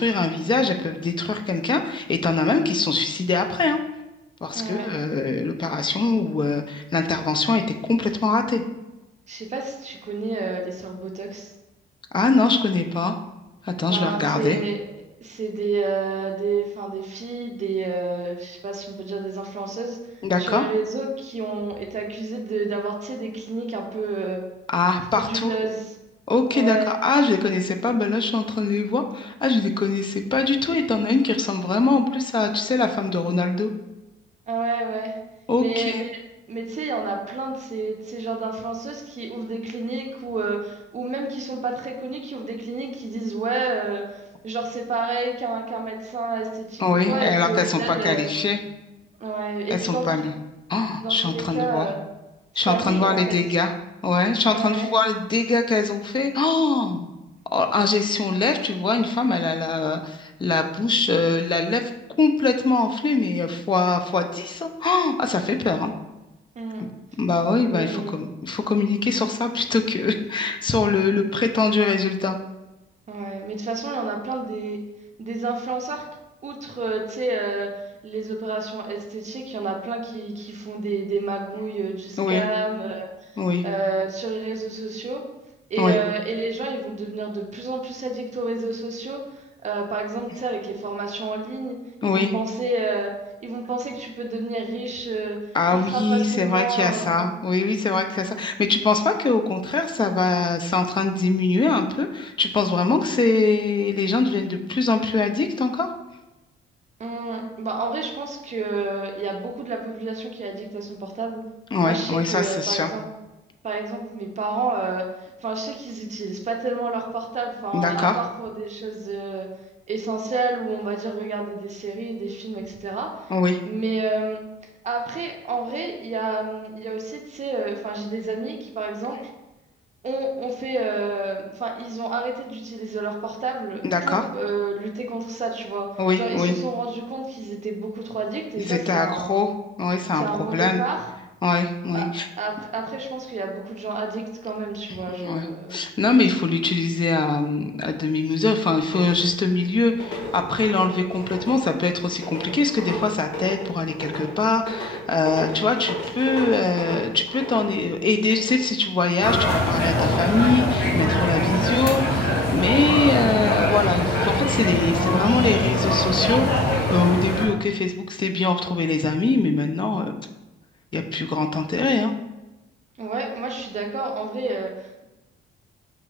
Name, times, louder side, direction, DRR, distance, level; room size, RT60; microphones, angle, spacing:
voice 1, 0.0-3.8 4.4-8.6 12.1-13.2 13.6-14.6 20.2-20.6 24.7-25.5 26.3-33.7 35.5-36.0 46.8-48.6 49.7-50.3 50.7-51.9 52.6-53.7 54.0-57.2 57.5-61.9 62.2-65.9 66.8-66.9 67.2-72.4 82.2-82.4 83.4-83.6 85.8-86.0 92.0-92.3 95.5-105.9 111.7-112.9 117.7-118.2 123.3-123.6 133.8-134.2 136.0-136.6 138.6-139.5 139.8-140.2 140.5-140.8 141.4-142.3 145.1-170.1 170.9-172.1, left 3 dB, 25° left, 8 dB, 0.3 m, -22 dB
voice 2, 4.5-4.9 9.3-11.5 13.9-14.8 15.2-24.4 25.1-26.0 26.5-26.9 34.5-35.2 35.6-36.2 36.5-48.3 49.2-50.3 51.0-52.0 52.6-53.4 54.5-54.9 66.6-66.8 67.7-68.1 73.1-74.8 75.2-76.0 76.4-83.1 83.6-85.2 85.7-91.8 92.0-97.3 107.0-111.4 111.8-113.0 113.6-119.5 119.9-123.3 123.6-124.4 124.8-129.3 130.0-139.3 140.1-141.1 141.9-142.1 142.4-145.8 161.5-161.7 173.0-175.0, right 3 dB, 35° right, 3 dB, 0.5 m, -29 dB
sound 1, 148.8-149.4 149.8-158.6, left 1 dB, 90° left, 1.1 m, -33 dB
sound 2, 159.2-167.5, left 1 dB, 55° left, 0.8 m, -22 dB
4.9 x 3.0 x 2.3 m, 1.0 s
cardioid pair, 90°, 20 cm